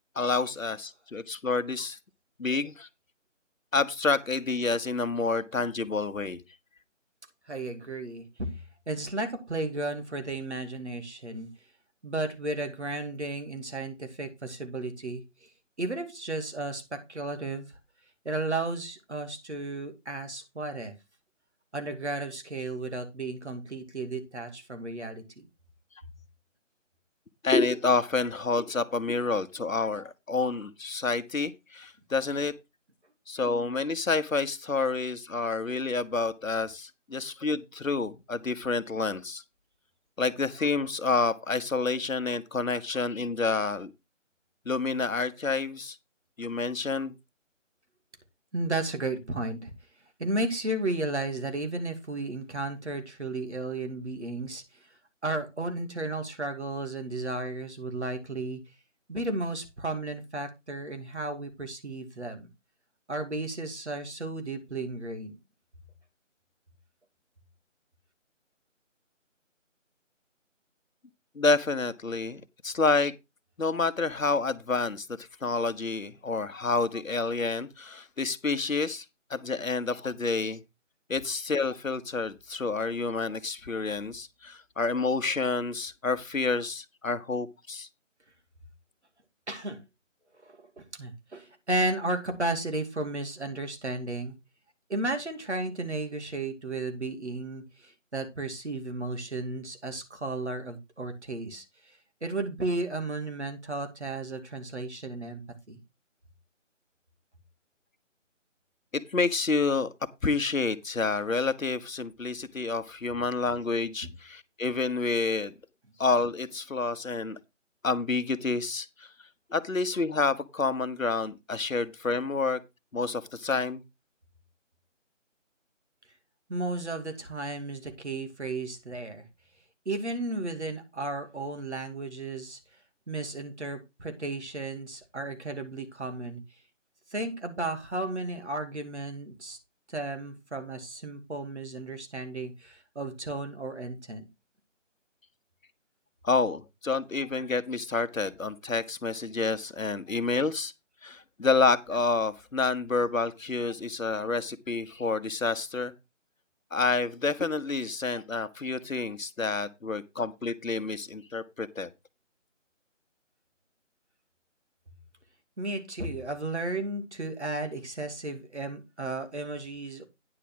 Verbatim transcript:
allows us to explore these big, abstract ideas in a more tangible way. I agree. It's like a playground for the imagination, but with a grounding in scientific feasibility. Even if it's just uh, speculative, it allows us to ask what if on a grander scale without being completely detached from reality. And it often holds up a mirror to our own society, doesn't it? So many sci fi stories are really about us just viewed through a different lens, like the themes of isolation and connection in the Lumina archives you mentioned. That's a great point. It makes you realize that even if we encounter truly alien beings, our own internal struggles and desires would likely be the most prominent factor in how we perceive them. Our bases are so deeply ingrained. Definitely. It's like no matter how advanced the technology or how the alien, the species, at the end of the day, it's still filtered through our human experience, our emotions, our fears, our hopes. And our capacity for misunderstanding. Imagine trying to negotiate with a being that perceive emotions as color of, or taste. It would be a monumental task of translation and empathy. It makes you appreciate the relative simplicity of human language, even with all its flaws and ambiguities. At least we have a common ground, a shared framework most of the time. Most of the time is the key phrase there. Even within our own languages, misinterpretations are incredibly common. Think about how many arguments stem from a simple misunderstanding of tone or intent. Oh, don't even get me started on text messages and emails. The lack of nonverbal cues is a recipe for disaster. I've definitely sent a few things that were completely misinterpreted. Me too. I've learned to add excessive em- uh, emojis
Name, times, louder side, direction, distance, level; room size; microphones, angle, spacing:
voice 1, 0.2-2.0 2.4-2.9 3.7-6.4 27.4-32.5 33.3-39.4 40.2-43.9 44.6-46.0 46.4-47.1 71.3-73.1 73.6-79.0 79.3-80.6 81.1-87.9 108.9-109.9 110.2-115.5 116.0-117.4 117.8-119.1 119.5-122.6 122.9-123.8 146.2-150.7 151.0-155.9 156.7-161.9, left 4 dB, 90° left, 1.3 m, -28 dB
voice 2, 7.4-11.5 12.0-15.5 15.8-17.8 18.2-20.9 21.7-25.5 48.5-49.7 50.2-54.9 55.2-58.6 59.1-62.5 63.1-65.4 89.5-89.8 90.4-94.3 94.9-105.4 105.7-105.8 126.5-129.3 129.9-132.6 133.1-136.4 137.1-139.6 139.9-144.3 165.6-170.0, right 2 dB, 60° right, 2.5 m, -34 dB
10.0 x 4.9 x 6.1 m
figure-of-eight pair, 180°, 39 cm